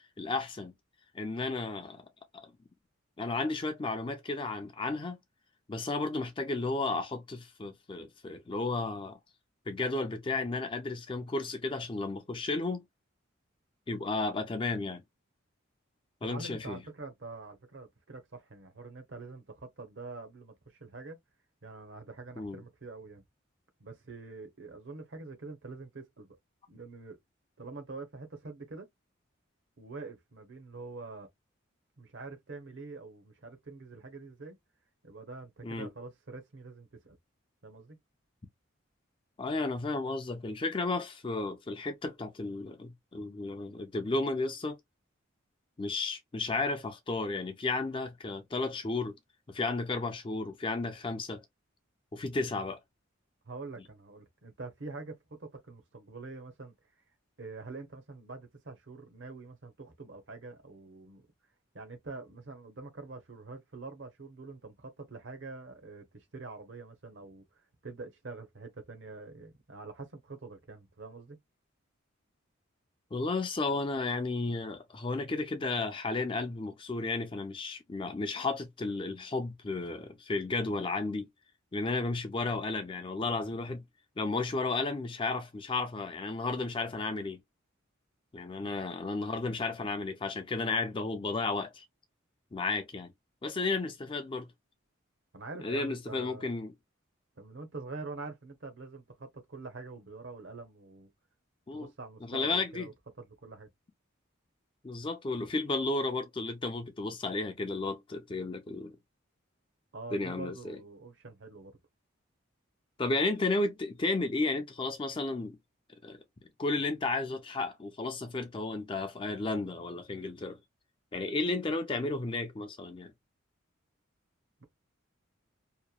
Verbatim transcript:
الأحسن إن أنا أنا عندي شوية معلومات كده عن عنها، بس أنا برضو محتاج اللي هو أحط في في في اللي هو في الجدول بتاعي إن أنا أدرس كام كورس كده عشان لما أخش لهم يبقى أبقى تمام يعني. ولا أنت عادي، انت شايف على إيه؟ فكرة انت على فكرة تفكيرك صح، يعني حوار ان انت لازم تخطط ده قبل ما تخش الحاجة. يعني انا دي حاجة انا مم. احترمك فيها قوي يعني. بس اظن في حاجة زي كده انت لازم تسأل بقى، لان طالما انت واقف في حتة سد كده، وواقف ما بين اللي هو مش عارف تعمل ايه او مش عارف تنجز الحاجة دي ازاي، يبقى ده انت كده مم. خلاص رسمي لازم تسأل. فاهم قصدي؟ أي أنا فاهم قصدك. الفكرة بقى في في الحتة بتاعت ال- ال- الدبلومة دي لسه مش مش عارف أختار. يعني في عندك ثلاث شهور، وفي عندك أربع شهور، وفي عندك خمسة، وفي تسعة بقى. هقول لك انا هقول لك انت في حاجة في خططك المستقبلية مثلا. إيه، هل انت مثلا بعد تسع شهور ناوي مثلا تخطب او حاجة او يعني انت مثلا قدامك اربع شهور، هل في الاربع شهور دول انت مخطط لحاجة، إيه، تشتري عربية مثلا او تبدأ تشتغل في حتة تانية، إيه، على حسب خططك يعني. انت فاهم قصدي؟ والله بس هو انا يعني هو انا كده كده حاليا قلبي مكسور يعني. فانا مش ما- مش حاطط ال- الحب في الجدول عندي، لان انا بمشي بورقه وقلم. يعني والله العظيم الواحد لو معوش ورقه وقلم مش هيعرف مش هعرف يعني. أنا النهارده مش عارف انا اعمل ايه. يعني انا انا النهارده مش عارف انا اعمل ايه، فعشان كده انا قاعد اهو بضيع وقتي معاك يعني. بس ادينا بنستفاد برضه. انا عارف يا ادينا عم انت بنستفاد ممكن. من وانت صغير، وانا عارف ان انت لازم تخطط كل حاجة وبالورقة والقلم، مم. وتبص على خلي المستقبل بالك كده دي وتخطط لكل حاجة. بالظبط. وفي البلوره برضه اللي انت ممكن تبص عليها كده، اللي هو ت- تجيب لك اه الدنيا دي عامله برضو ازاي. اوبشن حلو برضو. طب يعني انت ناوي ت- تعمل ايه؟ يعني انت خلاص مثلا آه، كل اللي انت عايزه اتحقق وخلاص سافرت اهو. انت في ايرلندا ولا في انجلترا؟ يعني ايه اللي انت ناوي تعمله هناك مثلا يعني؟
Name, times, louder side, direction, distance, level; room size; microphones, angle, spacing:
voice 1, 0.2-0.7 1.1-2.0 2.3-2.5 3.2-5.2 5.7-9.2 9.7-12.8 13.9-15.0 16.2-16.8 22.4-22.6 35.6-35.9 39.4-44.8 45.8-49.1 49.5-51.4 52.1-52.8 73.1-81.3 81.7-83.8 84.2-87.4 88.3-91.8 92.5-93.1 93.4-94.5 95.6-96.7 101.7-101.9 102.2-102.9 104.8-109.0 110.1-110.8 113.0-115.6 116.0-116.2 116.6-120.6 121.1-123.1, left 3 dB, 25° left, 0.4 m, -33 dB
voice 2, 16.2-21.2 21.6-23.2 23.8-26.4 26.7-27.2 27.6-28.9 29.8-31.3 32.0-34.6 35.0-37.2 37.6-38.0 53.5-56.7 57.4-61.3 61.7-71.4 88.6-88.7 95.3-96.5 97.4-101.1 101.7-103.7 109.9-111.7 124.6-124.7, right 3 dB, 60° right, 0.8 m, -45 dB
2.9 x 2.1 x 2.3 m
head